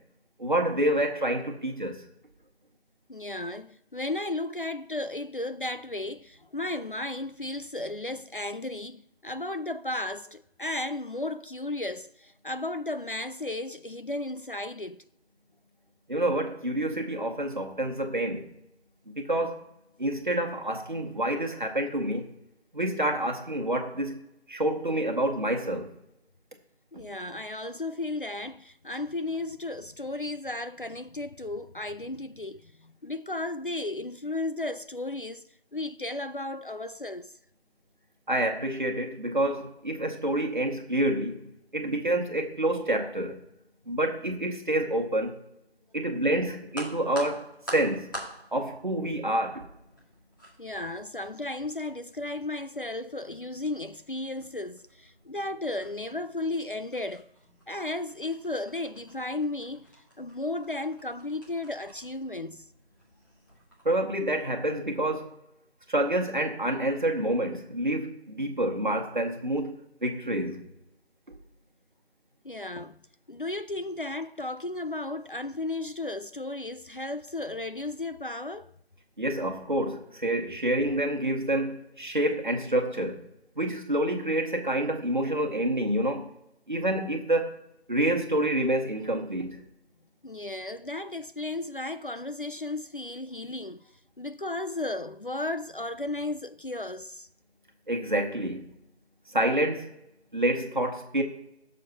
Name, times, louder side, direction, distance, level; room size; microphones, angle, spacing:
voice 1, 0.4-2.0 16.1-18.5 19.2-19.6 20.0-22.3 22.7-24.2 24.5-25.9 38.3-41.4 41.7-43.4 43.8-45.4 45.9-48.1 48.5-49.6 63.8-65.3 65.9-70.6 79.2-83.2 83.5-86.3 86.7-89.6 97.9-98.6 99.3-99.9 100.3-101.2, right 1 dB, 45° right, 1.7 m, -28 dB
voice 2, 3.1-15.0 26.9-35.5 35.7-37.3 50.6-57.3 57.7-59.9 60.2-62.7 72.4-73.0 73.3-78.7 90.2-93.9 94.2-97.3, left 2 dB, 55° left, 0.4 m, -34 dB
sound 1, 46.7-64.2, right 1 dB, 20° left, 1.9 m, -48 dB
18.0 x 6.7 x 2.8 m
figure-of-eight pair, 175°, 33 cm